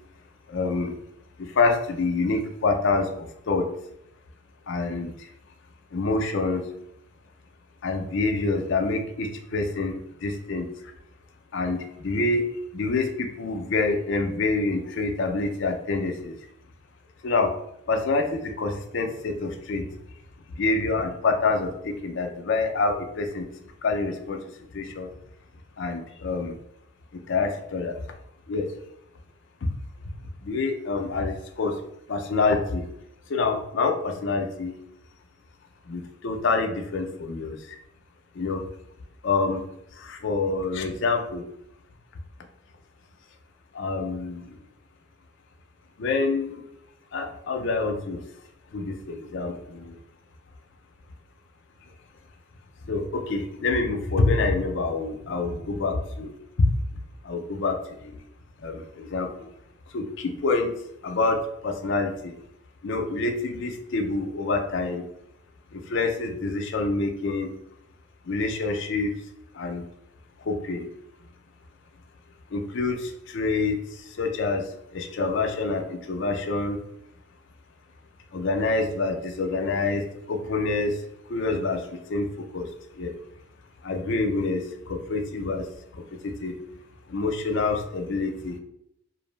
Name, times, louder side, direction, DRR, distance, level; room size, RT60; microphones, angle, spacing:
voice 1, 0.5-1.0 1.4-3.7 4.7-5.3 5.9-6.6 7.8-10.7 11.5-12.5 12.7-16.4 17.2-17.5 17.9-19.9 20.5-23.4 23.8-24.4 24.7-25.1 25.8-26.6 27.3-28.0 28.5-28.7 29.6-29.7 30.4-31.8 32.1-32.8 33.3-34.7 35.9-37.8 38.3-38.6 39.2-39.6 39.9-41.5 43.7-44.6 46.0-46.7 47.1-48.2 48.7-50.0 52.8-56.3 56.6-56.7 57.2-58.2 58.6-59.5 59.9-60.7 61.0-62.4 62.8-65.0 65.7-67.5 68.2-69.1 69.5-69.9 70.4-70.9 72.5-76.8 78.3-81.0 81.3-82.7 83.0-83.1 83.8-85.7 85.9-86.6 87.1-88.6, left 3 dB, 55° left, 4 dB, 0.4 m, -27 dB
2.5 x 2.0 x 3.1 m, 0.78 s
head